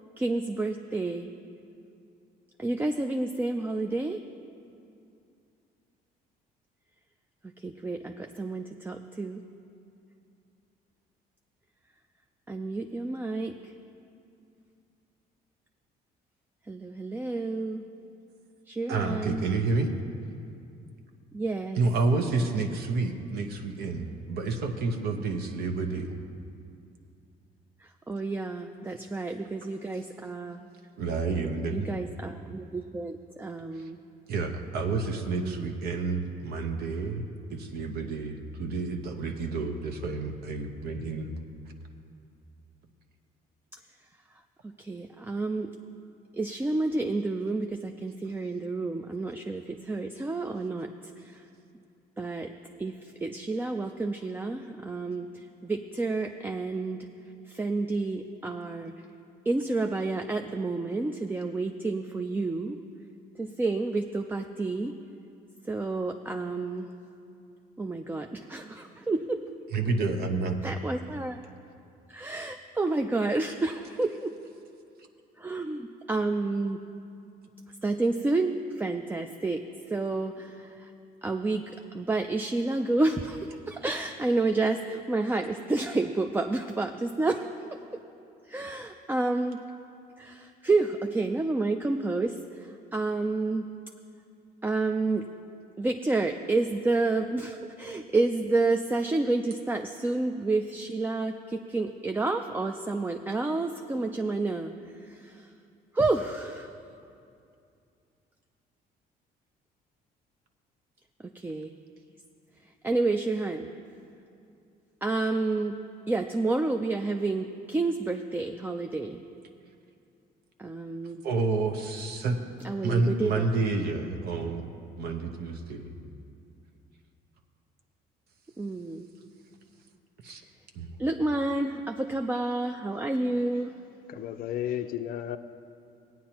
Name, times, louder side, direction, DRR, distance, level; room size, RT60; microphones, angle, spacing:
voice 1, 0.2-1.3 2.6-4.2 7.4-9.4 12.5-13.7 16.6-17.9 18.7-19.5 21.3-21.8 27.8-30.6 31.7-34.0 35.4-35.7 43.7-45.7 46.3-51.5 51.7-51.8 52.2-52.5 52.8-59.1 59.4-62.8 63.4-65.0 65.6-66.9 67.8-69.5 70.6-71.4 72.1-74.4 75.4-76.8 77.7-80.9 81.2-88.0 88.4-89.6 90.2-93.7 94.6-95.3 95.8-105.6 105.9-106.8 111.2-111.8 112.5-113.7 115.0-115.8 116.1-119.2 120.6-121.2 122.6-123.5 128.6-129.1 130.4-130.5 131.0-133.8, right 3 dB, 10° right, 5 dB, 0.3 m, -30 dB
voice 2, 18.9-19.9 21.8-26.1 31.0-31.9 34.3-37.2 37.5-41.3 69.7-70.7 121.2-122.4 122.8-124.7 125.0-125.9 130.2-130.4 130.7-130.9, right 3 dB, 70° right, 5 dB, 0.9 m, -29 dB
voice 3, 134.1-135.4, left 11 dB, 60° left, 10 dB, 0.5 m, -33 dB
16.5 x 9.2 x 2.9 m, 2.5 s
cardioid pair, 110°, 17 cm